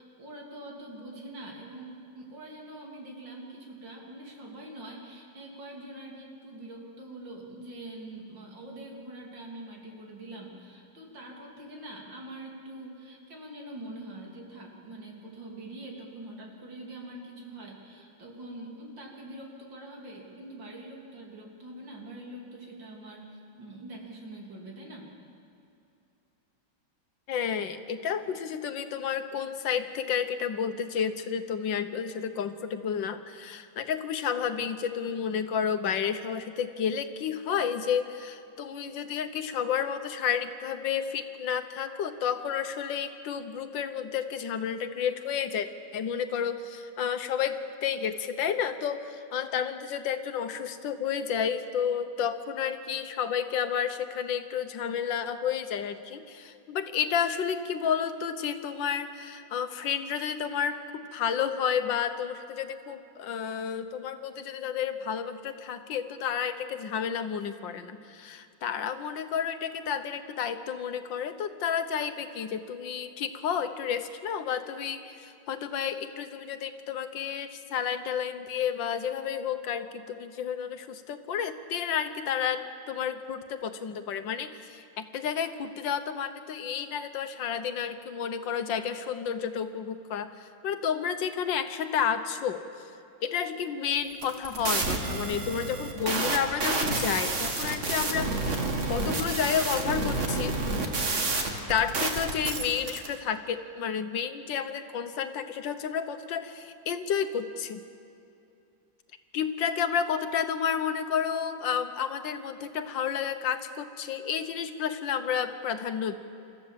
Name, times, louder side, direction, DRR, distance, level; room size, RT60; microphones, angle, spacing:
voice 1, 0.0-23.3 23.5-25.1, right 1 dB, 90° right, -1 dB, 3.7 m, -44 dB
voice 2, 27.3-45.7 45.9-92.9 93.2-100.6 101.7-107.8 109.3-116.1, left 7 dB, 90° left, 9 dB, 1.7 m, -31 dB
sound 1, 94.1-103.1, right 3 dB, 40° right, 2.0 m, -29 dB
28.5 x 14.0 x 7.4 m, 2.6 s
omnidirectional pair, 2.0 m